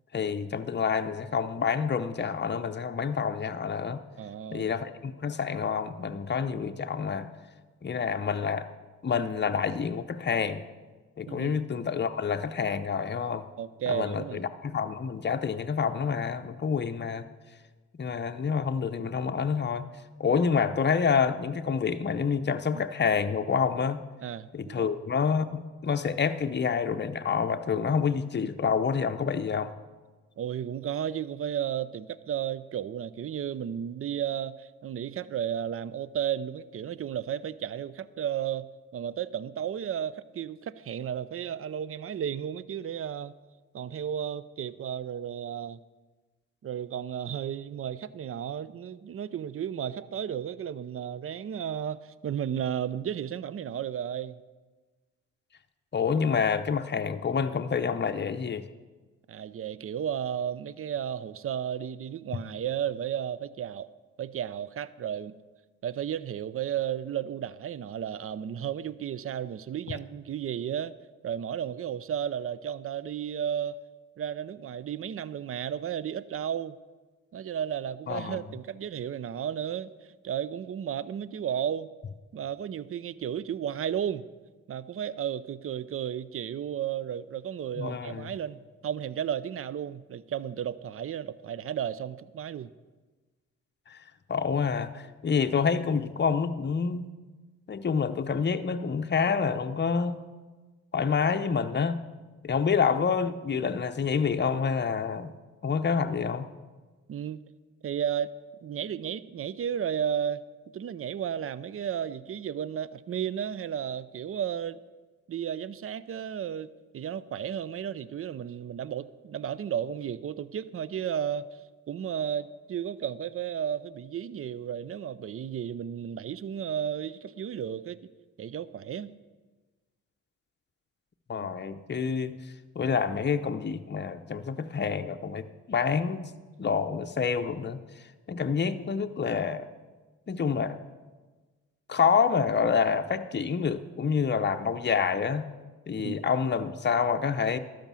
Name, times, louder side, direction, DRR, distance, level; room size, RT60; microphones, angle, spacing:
voice 1, 0.1-4.0 4.5-7.3 7.8-8.7 9.0-10.6 11.2-13.5 13.9-17.3 18.0-19.8 20.2-24.0 24.5-25.5 25.8-29.7 55.9-58.6 69.9-70.0 78.1-78.5 87.8-88.3 93.9-94.0 94.3-97.1 97.7-100.2 100.9-102.0 102.4-105.3 105.6-106.5 131.3-132.3 132.8-136.3 136.6-137.8 138.3-139.7 140.3-140.8 141.9-145.5 145.9-147.6, left 6 dB, 35° left, 9 dB, 0.7 m, -27 dB
voice 2, 4.2-4.7 11.3-11.6 13.6-14.5 22.7-22.8 24.2-25.0 30.4-43.3 43.7-45.8 46.6-54.4 59.3-63.9 64.2-65.3 65.8-70.9 71.2-73.8 74.2-76.8 77.3-79.9 80.2-81.9 82.3-84.3 84.7-88.6 88.8-92.7 107.1-107.4 107.8-108.3 108.6-110.4 110.7-114.8 115.3-121.5 121.9-128.0 128.4-129.1 146.0-146.2, right 9 dB, 45° right, 17 dB, 0.5 m, -33 dB
12.0 x 5.1 x 7.4 m, 1.3 s
supercardioid pair, 50°, 33 cm